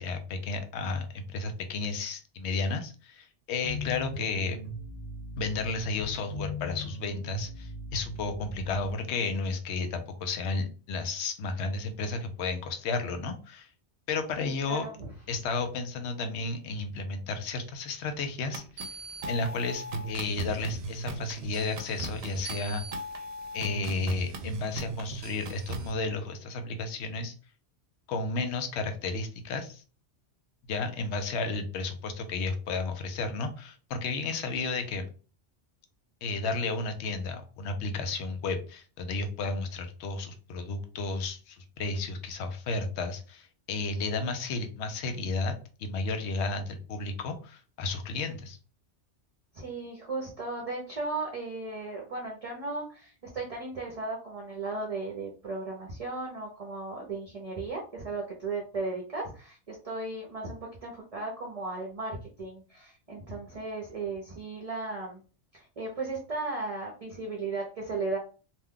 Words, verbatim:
ya, peque- a empresas pequeñas y medianas, eh, claro que venderles a ellos software para sus ventas es un poco complicado porque no es que tampoco sean las más grandes empresas que pueden costearlo, ¿no? Pero para ello Claro. he estado pensando también en implementar ciertas estrategias en las cuales eh, darles esa facilidad de acceso, ya sea eh, en base a construir estos modelos o estas aplicaciones con menos características, ya en base al presupuesto que ellos puedan ofrecer, ¿no? Porque bien es sabido de que eh, darle a una tienda una aplicación web donde ellos puedan mostrar todos sus productos, sus precios, quizá ofertas, eh, le da más, ser- más seriedad y mayor llegada ante el público a sus clientes. Sí, justo. De hecho, eh, bueno, yo no estoy tan interesada como en el lado de, de programación o como de ingeniería, que es a lo que tú de- te dedicas. Estoy más un poquito enfocada como al marketing. Entonces, eh, sí, la, eh, pues esta visibilidad que se le da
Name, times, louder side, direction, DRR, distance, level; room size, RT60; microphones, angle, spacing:
voice 1, 0.0-4.6 5.4-13.7 14.1-14.9 15.3-18.9 19.3-22.8 23.5-27.3 28.1-29.8 30.7-35.0 36.2-48.6, left 3 dB, 75° left, 6 dB, 0.9 m, -33 dB
sound 1, 3.6-9.0, left 1 dB, 40° left, 0.7 m, -38 dB
voice 2, 14.4-15.1 49.5-65.2 65.5-68.2, right 3 dB, 40° right, -2 dB, 0.6 m, -36 dB
sound 2, 18.5-25.9, right 3 dB, 70° right, 0.8 m, -38 dB
2.6 x 2.2 x 3.5 m, 0.37 s
omnidirectional pair, 1.2 m